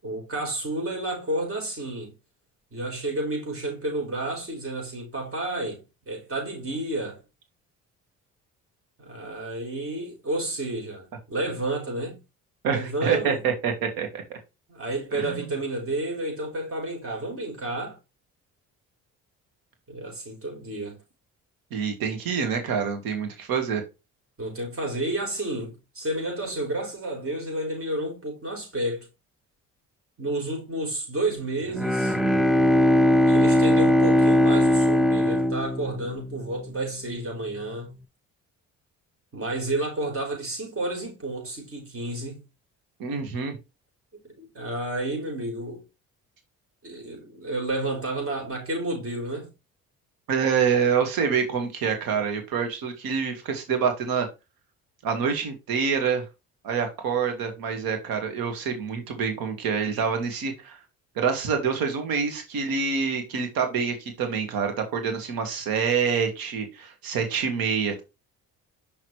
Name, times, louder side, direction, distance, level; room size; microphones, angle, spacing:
voice 1, 0.0-2.1 2.7-7.2 9.0-12.2 12.7-13.4 14.7-18.0 19.9-21.0 24.4-29.1 30.2-32.1 33.3-37.9 39.3-42.4 44.4-45.8 46.8-49.5, right 1 dB, 40° right, 4.8 m, -31 dB
voice 2, 12.6-14.4 15.1-15.5 21.7-23.8 43.0-43.6 50.3-54.3 55.0-56.3 56.6-60.8 61.2-68.0, right 6 dB, 80° right, 2.1 m, -26 dB
Bowed string instrument, 31.7-36.6, left 1 dB, ahead, 0.6 m, -20 dB
6.3 x 5.5 x 3.3 m
supercardioid pair, 60°, 35 cm